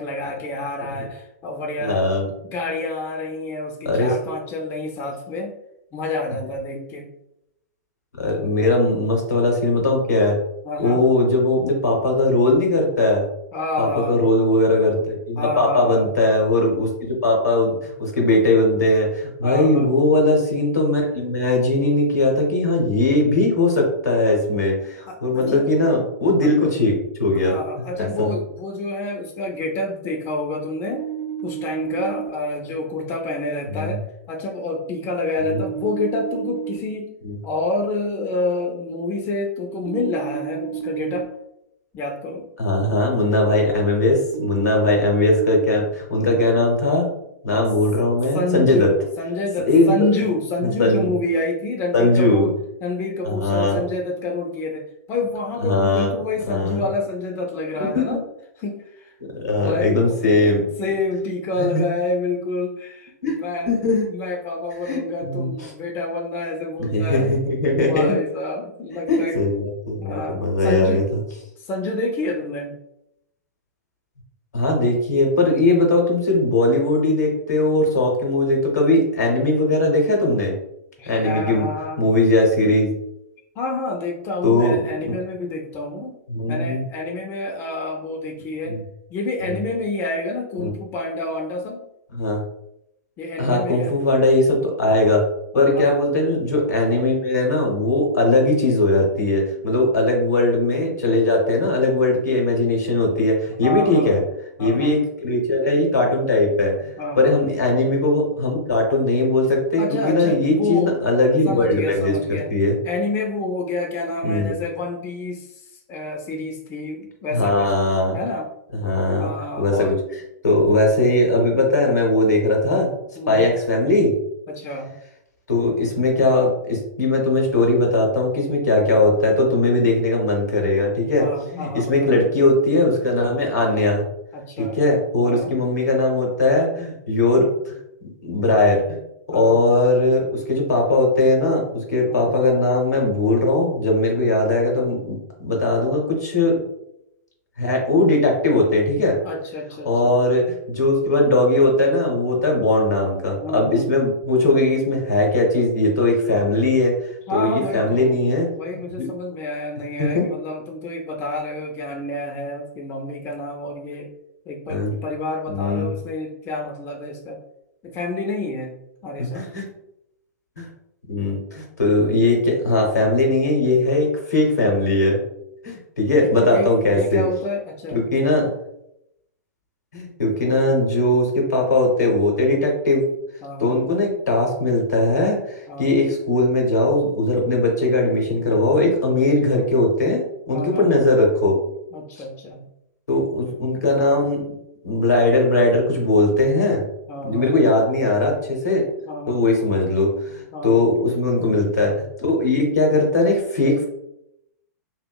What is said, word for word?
लगा के आ रहा है और बढ़िया हाँ। गाड़ियां आ रही हैं उसकी अरे चार पांच चल रही हैं साथ में। मजा आ जाता है देख के। अ, मेरा मस्त वाला सीन बताओ क्या है। हाँ हाँ वो जब वो अपने पापा का रोल नहीं करता है, हाँ पापा का हाँ रोल वगैरह करता है कि हाँ हाँ पापा हाँ बनता है और उसके जो पापा उसके बेटे बनते हैं। हाँ भाई हाँ वो वाला सीन तो मैं इमेजिन ही नहीं किया था कि हाँ ये भी हो सकता है इसमें। हाँ। और अच्छा मतलब कि ना वो दिल को छी छू गया हाँ अच्छा वो ऐसा। वो जो है उसका गेटअप देखा होगा तुमने उस टाइम का। अ, जो कुर्ता पहने रहता है, हम्म, अच्छा और टीका लगाया रहता है, हम्म, वो गेटअप तुमको किसी हम्म। और मूवी से तुमको मिल रहा है उसका गेटअप? याद करो। हाँ हाँ, मुन्ना भाई एमबीबीएस, मुन्ना भाई एमबीबीएस का क्या, उनका क्या नाम था, नाम भूल रहा हूँ मैं, संजय संजू। दत्त। संजय स- दत्त संजू एक संजू जो सं, मूवी आई थी, रणबीर संजू। कपूर रणबीर कपूर सर हाँ संजय दत्त का रोल किए थे। भाई वहां पे हाँ बिल्कुल वही संजू हाँ। वाला संजय दत्त लग रहा था ना। हाँ, भाई एकदम सेम। सेम टीका लगाया है बिल्कुल। मैं मैं पापा बनूंगा, तुम बेटा बनना, ऐसे बोलता है। भाई साहब लगता है। सही बात है, सही बात है, हाँ मजा ही आ संजू। गया था। संजू देखी है तुमने? हाँ देखिए, पर ये बताओ तुम सिर्फ बॉलीवुड ही देखते हो और साउथ की मूवी देखते हो, कभी एनिमी वगैरह देखा है तुमने, एनिमी की हाँ मूवीज या सीरीज? हाँ हाँ देखता हूँ तो मैं, एनिमे में भी देखता हूँ। मैंने हम्म, एनिमे में आ, वो देखी है। ये भी हम्म, एनिमे में ही आएगा ना, कुंग हम्म, फू पांडा वांडा सब? हाँ ये एनिमे हाँ, में ही है। कुंफू पांडा ये सब तो आएगा। हाँ पर क्या हाँ बोलते हैं, जो जो एनिमे में है ना वो अलग ही चीज हो जाती है, मतलब अलग वर्ल्ड में चले जाते हैं ना, अलग वर्ल्ड की इमेजिनेशन होती है। ये हाँ भी हाँ ठीक है, हाँ ये भी हाँ एक क्रिएचर है, ये कार्टून टाइप है। हाँ पर हाँ। हम एनिमे को हम कार्टून नहीं बोल सकते अच्छा क्योंकि ना अच्छा ये वो चीज ना अलग ही समझ वर्ल्ड गया में समझ एग्जिस्ट गया। करती है। एनिमे वो हो गया, क्या नाम है, हम्म, जैसे वन पीस सीरीज थी, वैसा कुछ हाँ है ना? हाँ, हाँ वैसा और। कुछ। तो वैसे ही अभी पता है मैं वो देख रहा था, स्पाई हम्म, एक्स फैमिली। अच्छा तो इसमें क्या, इसकी मैं तुम्हें स्टोरी बताता हूँ कि इसमें क्या क्या होता है, तो तुम्हें भी देखने का मन करेगा, ठीक है। हाँ हाँ हाँ इसमें एक हाँ। लड़की होती है, उसका नाम है आन्या, अच्छा ठीक है। और हाँ उसकी मम्मी का नाम होता है योर ब्रायर। हाँ और उसके जो पापा होते हैं ना, उसके हाँ पापा का नाम मैं भूल रहा हूँ, जब मेरे को याद आएगा तो बता दूंगा कुछ, है वो डिटेक्टिव होते हैं, ठीक है। अच्छा अच्छा अच्छा। और जो उसके बाद डॉगी होता है ना, वो होता है बॉन्ड नाम का। हाँ अब हाँ इसमें पूछोगे कि इसमें है क्या चीज, ये तो एक फैमिली है। तो हाँ, ये वही तो। फैमिली नहीं है। वही मुझे समझ में आया नहीं आया कि मतलब तुम तो एक बता रहे हो कि अन्य है उसकी मम्मी का नाम, और ये एक पर, हाँ, परिवार बता रहे हो, हम्म, इसमें क्या मतलब है इसका? फैमिली नहीं है हरीशन? हम्म, तो ये क्या, हाँ फैमिली नहीं है, ये है एक फेक फैमिली है, ठीक है। ये ये बताता हूँ ये क्या कैसे। होता है? अच्छा क्योंकि ना क्योंकि ना जो उसके पापा होते हैं वो होते डिटेक्टिव। हाँ तो हाँ उनको ना एक टास्क मिलता है कि हाँ एक स्कूल में जाओ, उधर अपने बच्चे का एडमिशन करवाओ, एक अमीर घर के होते हैं, हाँ उनके ऊपर हाँ। नजर रखो। अच्छा अच्छा। तो उस, उनका नाम ब्राइडर ब्राइडर कुछ बोलते हैं, हाँ जो हाँ मेरे को याद नहीं आ रहा अच्छे से। हाँ तो हाँ वही समझ लो। हाँ तो उसमें उनको मिलता है, तो ये क्या करता है ना, एक फेक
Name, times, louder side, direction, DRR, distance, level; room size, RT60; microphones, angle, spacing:
voice 1, 0.0-2.1 2.4-5.5 5.9-7.1 10.6-11.0 13.5-14.2 15.4-16.1 19.4-20.0 25.1-25.6 26.4-26.5 27.3-31.0 31.4-34.0 34.3-37.1 37.4-41.3 41.9-42.5 48.3-52.5 52.8-58.2 58.6-59.1 59.4-60.2 60.8-63.7 64.1-67.4 67.8-69.4 70.0-71.1 71.6-72.7 81.0-82.0 83.6-86.1 86.5-88.8 89.1-91.8 93.2-93.9 95.5-95.9 103.6-104.2 104.6-104.9 107.0-107.4 109.8-111.0 111.4-112.5 112.8-117.7 118.1-118.5 119.2-120.0 123.2-123.5 124.5-124.9 131.2-132.2 134.3-134.8 135.2-135.5 139.3-139.6 142.0-142.4 149.2-150.2 153.4-153.9 157.3-158.3 158.6-164.1 164.5-167.4 167.8-168.8 169.0-169.4 176.2-178.0 183.4-183.8 185.7-185.9 190.5-190.9 191.9-192.6 197.1-197.5 199.1-199.4 200.5-200.8, left 2 dB, 25° left, 1 dB, 0.4 m, -28 dB
voice 2, 1.8-2.3 3.8-4.1 8.2-10.4 10.8-13.2 13.8-27.6 28.0-28.3 33.7-34.0 35.5-35.6 37.2-37.4 42.6-47.1 47.4-48.9 49.7-50.1 50.8-51.1 51.9-52.5 53.2-53.8 55.6-56.1 56.5-56.8 57.8-58.2 59.3-60.6 61.6-61.8 63.2-63.4 63.7-64.1 64.9-65.5 66.8-68.2 69.1-71.2 74.5-80.5 81.1-81.7 82.0-82.9 84.4-85.1 86.3-86.8 88.7-88.8 89.5-89.6 90.6-90.7 92.1-92.4 93.4-95.2 95.5-104.2 104.6-112.8 114.2-114.5 117.3-118.2 118.7-119.3 119.6-120.0 120.4-122.9 123.3-124.1 125.5-134.1 134.6-137.8 138.2-139.0 139.3-146.6 147.6-149.2 149.8-156.9 157.3-158.5 159.0-159.1 160.0-160.2 164.7-164.9 165.5-165.9 169.2-169.7 170.6-170.7 171.1-175.2 175.6-177.2 177.9-178.5 179.9-183.0 183.6-185.4 185.8-191.6 193.1-194.4 194.8-196.8 197.2-198.8 199.3-201.9 202.2-203.9, left 2 dB, 80° left, 0 dB, 0.8 m, -19 dB
sound 1, 30.9-32.3 35.4-36.8 39.9-41.2 44.3-45.7, right 10 dB, 65° right, 0.5 m, -30 dB
2.7 x 2.1 x 2.2 m, 0.82 s
figure-of-eight pair, 105°, 9 cm